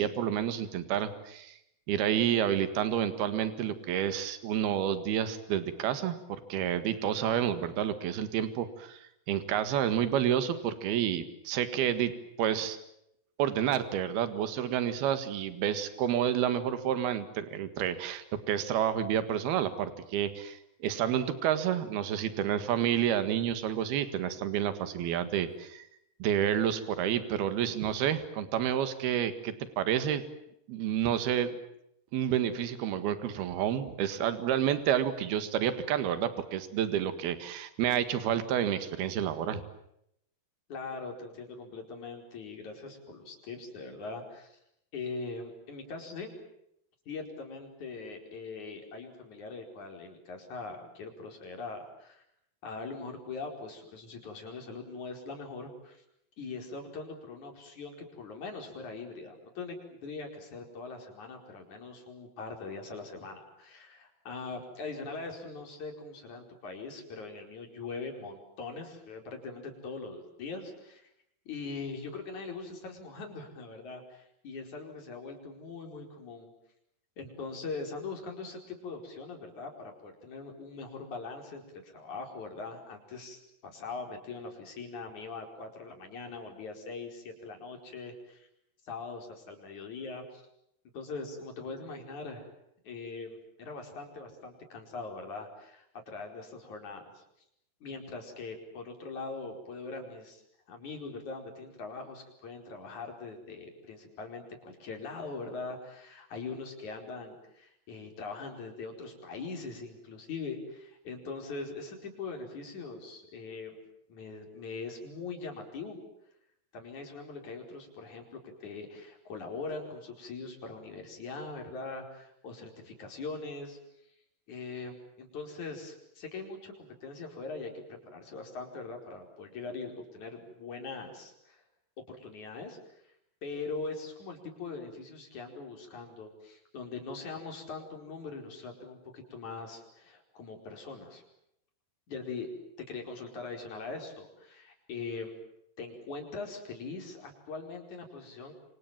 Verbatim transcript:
por lo menos intentar ir ahí habilitando eventualmente lo que es uno o dos días desde casa, porque di, todos sabemos, ¿verdad? Lo que es el tiempo en casa es muy valioso porque y sé que di, puedes ordenarte, ¿verdad? Vos te organizas y ves cómo es la mejor forma entre, entre lo que es trabajo y vida personal, aparte que estando en tu casa, no sé si tenés familia, niños o algo así, tenés también la facilidad de, de verlos por ahí, pero Luis, no sé, contame vos qué, qué te parece, no sé, un beneficio como el working from home, es al- realmente algo que yo estaría aplicando, ¿verdad? Porque es desde lo que me ha hecho falta en mi experiencia laboral. Claro, te entiendo completamente y gracias por los tips, de verdad. Eh, en mi caso, sí, ciertamente eh, hay un familiar el cual en mi casa quiero proceder a, a darle un mejor cuidado, puesto que su situación de salud no es la mejor y está optando por una opción que por lo menos fuera híbrida. No tendría que ser toda la semana, pero al menos un par de días a la semana. Ah, adicional a eso, no sé cómo será en tu país, pero en el mío llueve montones, llueve prácticamente todos los días. Y yo creo que a nadie le gusta estarse mojando, la verdad. Y es algo que se ha vuelto muy, muy común. Entonces, ando buscando ese tipo de opciones, ¿verdad? Para poder tener un mejor balance entre el trabajo, ¿verdad? Antes pasaba metido en la oficina, me iba a cuatro de la mañana, volvía a seis, siete de la noche, sábados hasta el mediodía. Entonces, como te puedes imaginar, eh, era bastante, bastante cansado, ¿verdad? A través de estas jornadas. Mientras que, por otro lado, puedo ver a mis amigos, ¿verdad? Donde tienen trabajos que pueden trabajar desde principalmente cualquier lado, ¿verdad? Hay unos que andan eh, y trabajan desde otros países, inclusive. Entonces, ese tipo de beneficios eh, me, me es muy llamativo. También ahí sumémosle que hay otros, por ejemplo, que te colaboran con subsidios para universidad, ¿verdad? O certificaciones. Eh, entonces, sé que hay mucha competencia afuera y hay que prepararse bastante, ¿verdad? Para poder llegar y obtener buenas oportunidades, pero ese es como el tipo de beneficios que ando buscando, donde no seamos tanto un número y nos traten un poquito más como personas. Yerdy, te quería consultar adicional a esto. Eh, ¿Te encuentras feliz actualmente en la posición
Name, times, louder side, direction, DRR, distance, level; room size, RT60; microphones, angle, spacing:
voice 1, 0.0-1.6 1.9-12.1 12.4-12.8 13.4-25.9 26.2-30.2 30.7-31.5 32.1-39.6, right 10 dB, 70° right, 11 dB, 3.6 m, -29 dB
voice 2, 40.7-44.6 44.9-46.3 47.1-52.2 52.6-56.0 56.4-71.1 71.5-76.5 77.2-88.5 88.9-90.4 90.9-92.5 92.8-97.2 97.8-100.4 100.7-113.8 114.1-116.0 116.7-123.8 124.5-131.6 132.1-132.8 133.4-141.2 142.1-142.5 142.9-145.3 145.8-148.5, left 4 dB, 45° left, 3 dB, 5.9 m, -41 dB
27.5 x 26.5 x 7.5 m, 0.78 s
omnidirectional pair, 4.8 m